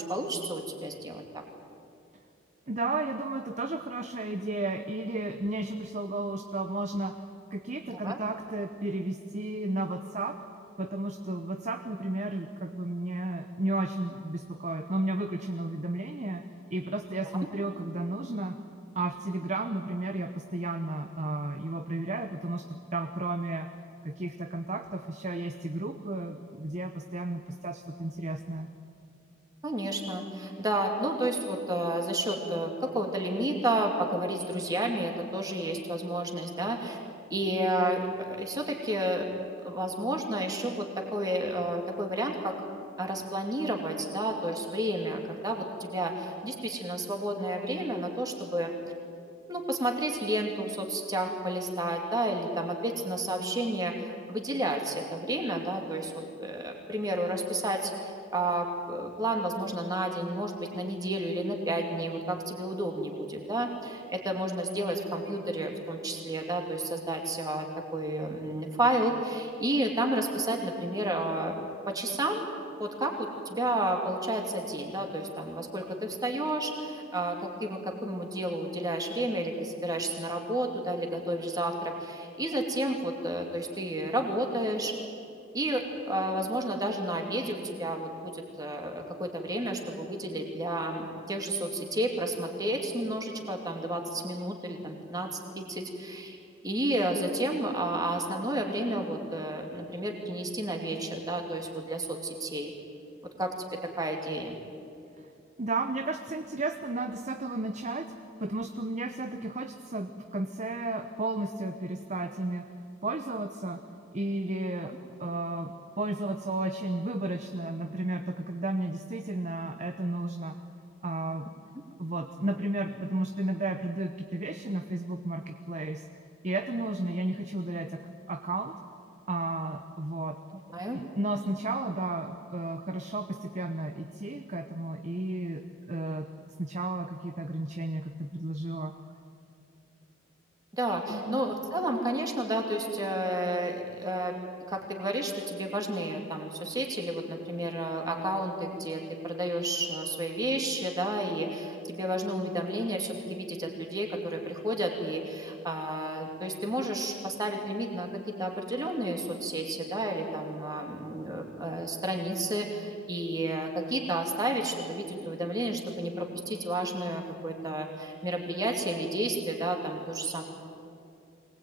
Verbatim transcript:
Получится у тебя сделать так? Да, я думаю, это тоже хорошая идея. Или мне еще пришло в голову, что можно какие-то Так. контакты перевести на WhatsApp, потому что WhatsApp, например, как бы меня не очень беспокоит, но у меня выключено уведомления, и просто я Так. смотрю, когда нужно. А в Telegram, например, я постоянно а, его проверяю, потому что там кроме каких-то контактов еще есть и группы, где постоянно постят что-то интересное. Конечно, да. Ну, то есть вот э, за счет э, какого-то лимита поговорить с друзьями, это тоже есть возможность, да. И все-таки, возможно, еще вот такой, э, такой вариант, как распланировать, да, то есть время, когда вот у тебя действительно свободное время на то, чтобы ну, посмотреть ленту в соцсетях, полистать, да, или там ответить на сообщение, выделять это время, да, то есть вот, э, к примеру, расписать а, п- план, возможно, на день, может быть, на неделю или на пять дней, вот как тебе удобнее будет, да. Это можно сделать в компьютере в том числе, да, то есть создать а, такой м, файл и там расписать, например, а, по часам, вот как вот у тебя получается день, да, то есть там во сколько ты встаешь, а, каким, какому делу уделяешь время, или ты собираешься на работу, да, или готовишь завтрак. И затем вот, э, то есть ты работаешь, и, а, возможно, даже на обеде у тебя вот будет э, какое-то время, чтобы выделить для тех же соцсетей, просмотреть немножечко, там двадцать минут или там пятнадцать-тридцать. И э, затем а, а основное время, вот, э, например, перенести на вечер, да, то есть вот для соцсетей. Вот как тебе такая идея? Да, мне кажется, интересно, надо с этого начать, потому что мне все-таки хочется в конце полностью перестать ими пользоваться или э, пользоваться очень выборочно, например, только когда мне действительно это нужно. А, вот, например, потому что иногда я продаю какие-то вещи на Facebook Marketplace, и это нужно, я не хочу удалять ак- аккаунт, а, вот. Понимаю. Но сначала, да, э, хорошо постепенно идти к этому и э, сначала какие-то ограничения, как ты предложила. Да, но в целом, конечно, да, то есть, э, э, как ты говоришь, что тебе важны там соцсети или вот, например, э, аккаунты, где ты продаешь э, свои вещи, да, и тебе важно уведомления все-таки видеть от людей, которые приходят, и, а, то есть ты можешь поставить лимит на какие-то определенные соцсети, да, или там а, м, э, э, страницы, и какие-то оставить, чтобы видеть уведомления, чтобы не пропустить важное какое-то мероприятие или действие, да, там то же самое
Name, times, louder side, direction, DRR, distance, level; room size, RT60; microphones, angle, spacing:
voice 1, 0.0-1.4 8.0-8.2 29.6-37.0 37.3-39.3 39.6-42.5 43.0-48.7 49.5-56.1 56.4-67.6 67.9-71.6 71.9-72.4 72.8-84.9 85.5-96.4 96.6-102.7 103.4-103.5 104.0-104.5 130.5-131.0 140.7-144.3 144.7-158.1 158.4-170.4, right 1 dB, 20° right, 3 dB, 2.5 m, -31 dB
voice 2, 2.7-7.2 7.5-10.4 10.8-18.6 18.9-23.7 24.0-28.7 105.2-105.3 105.6-108.1 108.4-112.7 113.0-113.8 114.1-114.9 115.2-120.6 121.0-121.5 122.0-126.0 126.4-128.0 128.3-128.7 129.3-130.4 130.9-136.3 136.6-139.0 141.1-141.4, right 2 dB, 35° right, 7 dB, 0.9 m, -33 dB
23.5 x 19.5 x 9.3 m, 2.6 s
head